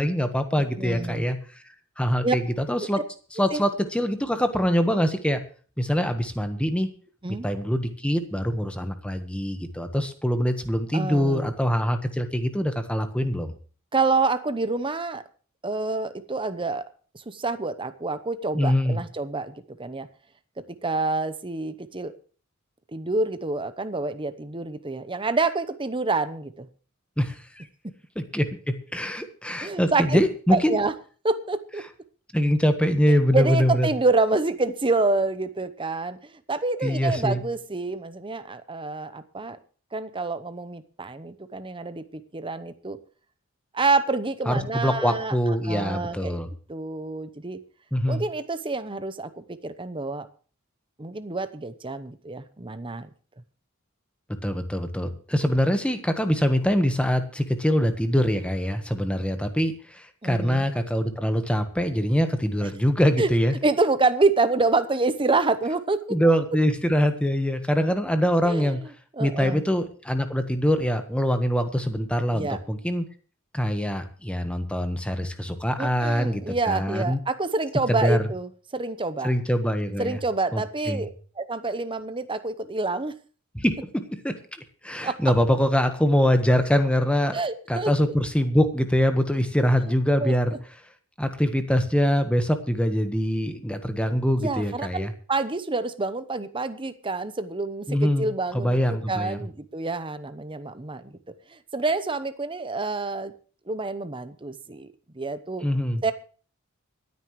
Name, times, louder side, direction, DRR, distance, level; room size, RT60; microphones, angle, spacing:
voice 1, 0.0-1.6 2.0-3.0 3.3-5.4 5.8-6.9 7.4-13.5 18.5-19.0 27.2-27.7 28.1-28.5 28.9-30.8 32.3-33.9 36.8-37.4 44.5-46.5 47.9-48.2 54.4-63.5 66.1-68.8 69.2-73.0 73.5-77.2 77.9-78.2 79.2-80.2 80.5-81.1 83.5-84.4 84.8-87.4 87.7-90.5 91.2-95.1 97.9-99.4 105.6-106.0, equal, 5° left, 8 dB, 1.3 m, -24 dB
voice 2, 0.8-1.3 2.2-2.4 3.5-3.6 7.2-7.5 10.9-11.5 13.9-15.2 15.6-16.9 17.3-20.1 20.8-22.2 22.9-26.7 29.6-30.2 30.5-30.9 31.2-31.8 33.0-39.6 39.9-43.0 43.7-45.4 45.7-46.4 46.7-47.6 48.1-50.3 51.0-53.1 60.2-60.6 63.2-63.3 63.6-66.0 68.4-68.7 69.2-69.6 72.3-72.6 75.8-79.3 80.0-83.1 85.0-85.2 87.3-87.9 89.8-89.9 90.2-90.3 94.4-101.1 101.5-103.3 103.7-104.9 105.1-105.6 106.0-106.1, right 3 dB, 25° right, 12 dB, 0.9 m, -27 dB
24.5 x 9.5 x 3.2 m, 0.41 s
head